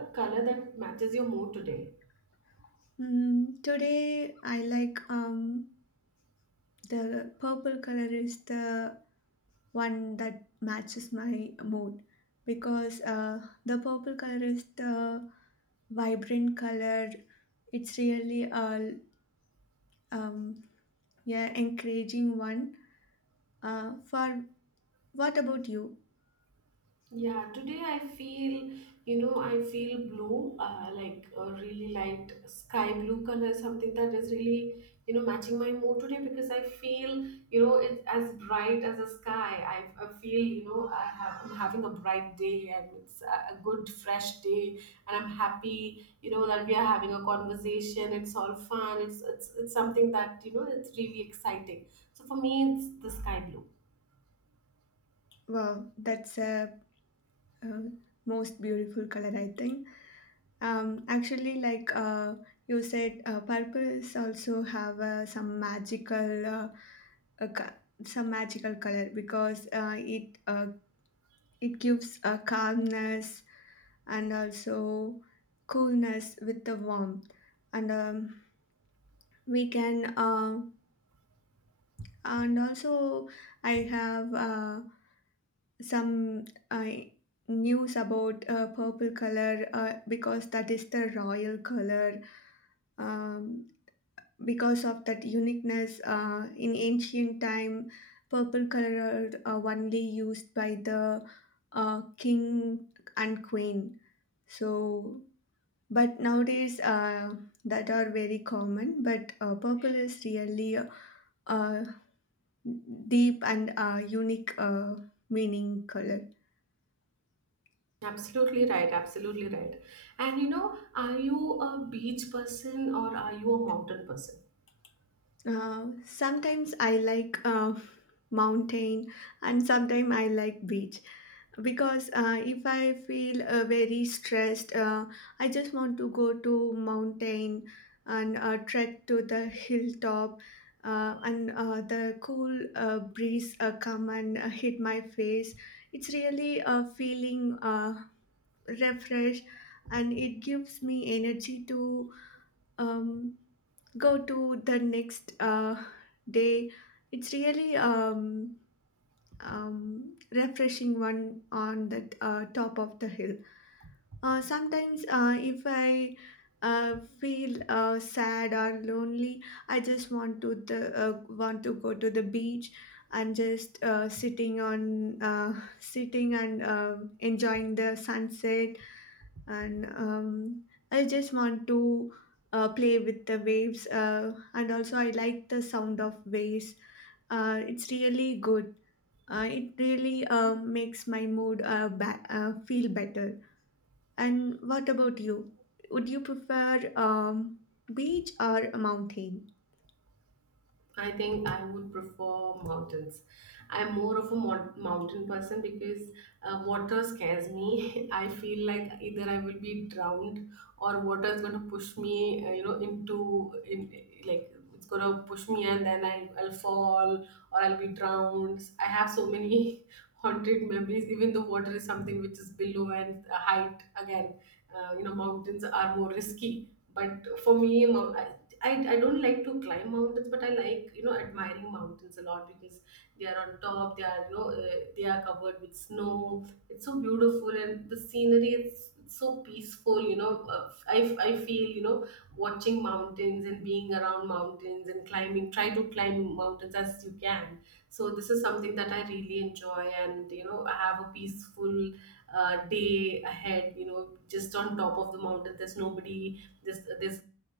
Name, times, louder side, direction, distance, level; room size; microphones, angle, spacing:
voice 1, 0.0-1.9 27.1-51.8 52.2-53.6 118.0-124.4 201.0-203.1 203.4-224.4 224.7-238.7 239.2-247.6 248.0-257.2, right 4 dB, 85° right, 0.7 m, -31 dB
voice 2, 3.0-5.6 6.9-9.0 9.7-10.4 10.6-11.9 12.5-15.2 15.9-17.2 17.7-19.0 20.1-20.6 21.3-22.7 23.6-24.4 25.1-25.9 55.5-56.7 57.6-57.9 58.3-60.2 60.6-62.4 62.7-67.0 67.4-67.7 68.0-70.7 71.6-73.4 74.1-75.1 75.7-77.2 77.7-78.3 79.5-80.7 82.2-84.8 85.8-86.4 86.7-87.0 87.5-92.4 93.0-93.6 94.4-101.4 101.7-102.8 103.2-103.9 104.5-105.2 105.9-111.2 111.5-111.9 112.6-115.0 115.3-116.2 125.4-127.9 128.3-148.0 148.7-152.3 152.8-153.3 153.9-156.8 157.1-158.5 159.4-163.4 164.2-166.4 166.6-179.1 179.5-180.6 180.9-182.2 182.5-188.7 189.3-193.3 194.2-195.4 195.9-197.5 197.9-199.4, left 2 dB, 55° left, 0.8 m, -31 dB
6.1 x 4.3 x 5.1 m
head